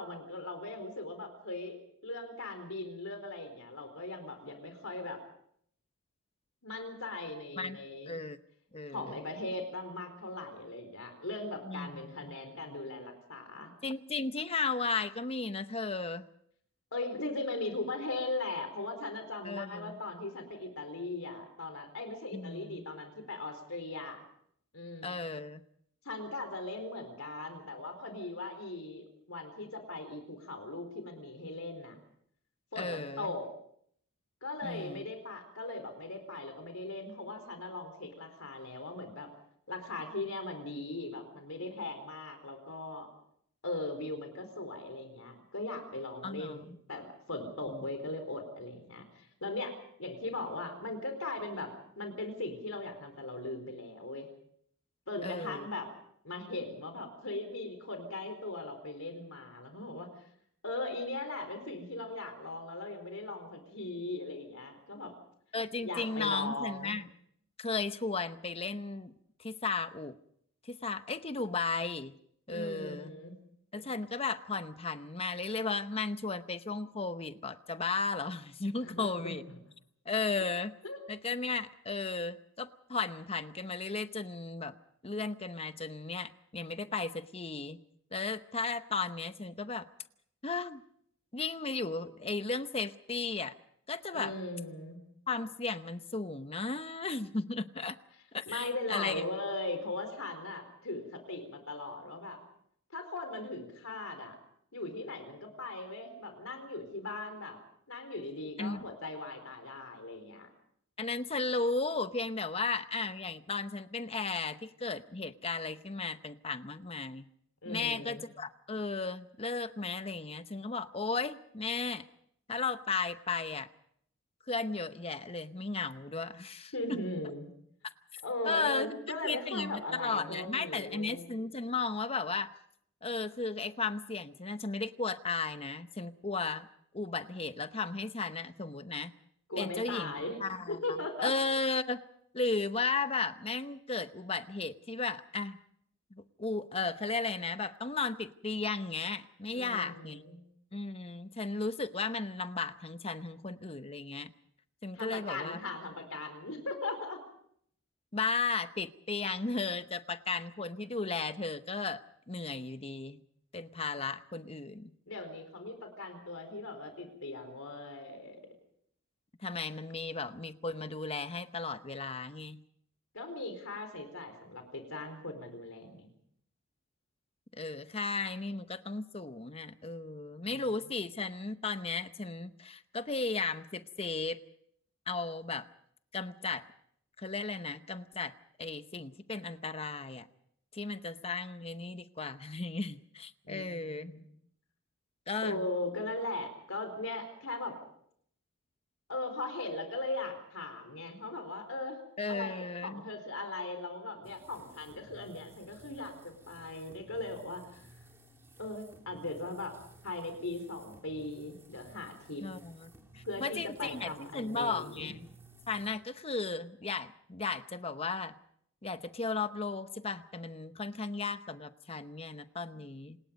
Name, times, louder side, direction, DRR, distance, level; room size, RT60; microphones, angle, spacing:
voice 1, 0.0-1.8 2.0-5.2 6.6-8.1 8.9-13.7 16.9-24.2 24.7-25.1 26.0-31.9 32.7-33.5 34.4-39.3 39.7-43.1 43.6-54.3 55.1-55.9 56.2-60.2 60.6-65.1 65.8-66.9 72.5-73.4 78.8-79.3 80.4-80.5 80.8-81.0 94.1-95.0 98.5-102.4 102.9-104.4 104.7-107.6 107.9-110.5 117.6-118.2 126.7-127.5 128.2-131.3 139.5-141.3 149.5-150.4 154.9-157.2 165.1-168.4 173.1-176.1 180.4-180.6 193.4-194.2 195.4-197.7 199.1-202.0 202.3-207.8 208.6-209.8 210.0-212.4 213.2-215.1, left 2 dB, 90° left, 6 dB, 4.4 m, -39 dB
voice 2, 8.1-8.4 8.7-9.2 11.6-12.4 13.8-16.3 19.4-20.0 22.3-22.8 25.0-25.6 32.8-33.3 34.6-35.0 46.2-46.8 47.7-47.8 55.2-55.7 65.5-67.1 67.6-69.1 69.4-70.1 70.6-72.2 72.5-73.1 73.7-79.4 80.1-80.7 81.1-84.8 85.0-87.8 88.1-89.9 90.4-90.8 91.3-93.5 93.9-94.3 95.3-98.0 98.3-99.3 108.6-108.9 111.0-117.3 117.7-122.0 122.5-123.7 124.5-127.0 128.1-128.9 129.2-132.5 133.0-136.7 136.9-139.1 139.6-140.1 140.4-142.0 142.3-145.6 146.1-150.2 150.7-154.3 154.8-155.6 158.1-162.0 162.3-163.2 163.5-164.9 169.4-172.6 177.5-184.4 185.1-185.7 186.1-186.6 187.2-188.3 188.6-190.3 190.7-194.1 195.3-195.6 202.2-203.0 212.4-215.3 215.7-218.3 218.8-223.2, left 4 dB, 30° left, 11 dB, 0.8 m, -35 dB
sound 1, 204.2-215.9, right 2 dB, 10° right, 3.4 m, -57 dB
27.0 x 20.0 x 5.3 m, 0.68 s
head